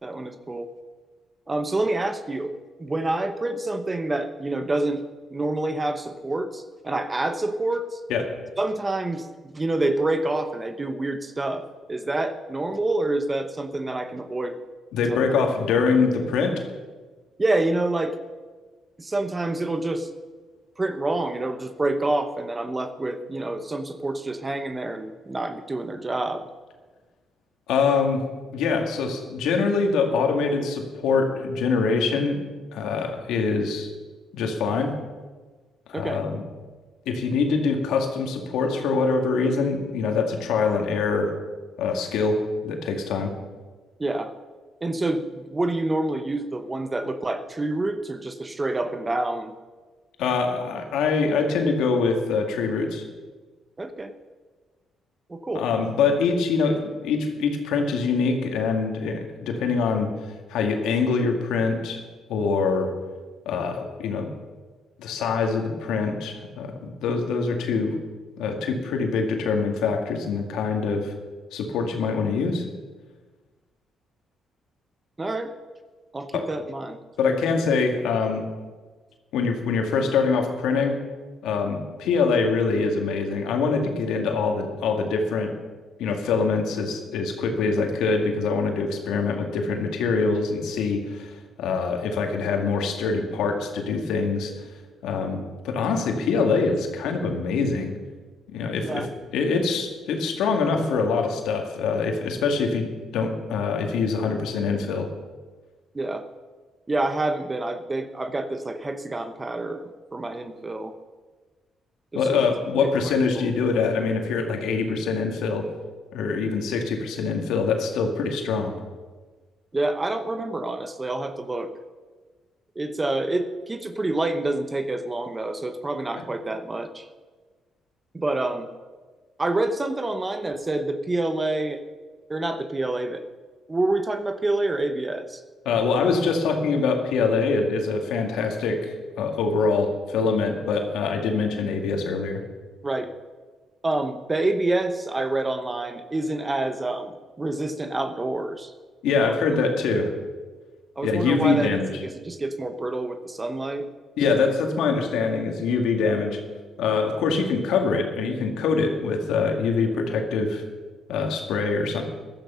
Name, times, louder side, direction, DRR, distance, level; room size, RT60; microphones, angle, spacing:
voice 1, 0.0-0.7 1.5-5.0 5.3-8.0 8.6-9.3 9.5-14.6 15.1-15.3 17.4-18.2 19.0-20.1 20.8-26.5 35.9-36.2 44.0-44.3 44.8-49.5 53.8-54.1 55.3-55.7 75.2-75.5 76.1-77.0 98.8-99.1 105.9-106.3 106.9-109.8 110.1-110.9 112.1-112.5 113.0-113.4 119.7-121.7 122.7-127.1 128.1-128.7 129.4-131.8 132.3-133.2 133.7-135.4 142.8-143.1 143.8-148.7 149.2-149.7 151.0-153.9, right 2 dB, 20° right, 9 dB, 1.0 m, -27 dB
voice 2, 14.9-16.6 27.7-28.2 28.5-32.4 32.7-33.9 34.3-34.9 35.9-36.4 37.1-41.3 41.8-43.3 50.2-53.0 55.5-60.1 60.5-62.0 62.3-62.9 63.5-64.3 65.0-68.0 68.4-71.1 71.5-72.6 76.3-76.4 77.2-78.4 79.3-81.0 81.4-85.5 86.0-94.5 95.0-97.9 98.5-99.0 99.3-105.1 112.1-115.6 116.1-118.8 126.1-126.2 135.7-142.4 149.0-150.1 151.0-151.9 154.2-156.4 156.8-160.6 161.1-162.0, left 4 dB, 85° left, 3 dB, 2.2 m, -24 dB
14.5 x 12.0 x 5.7 m, 1.4 s
cardioid pair, 90°, 0 cm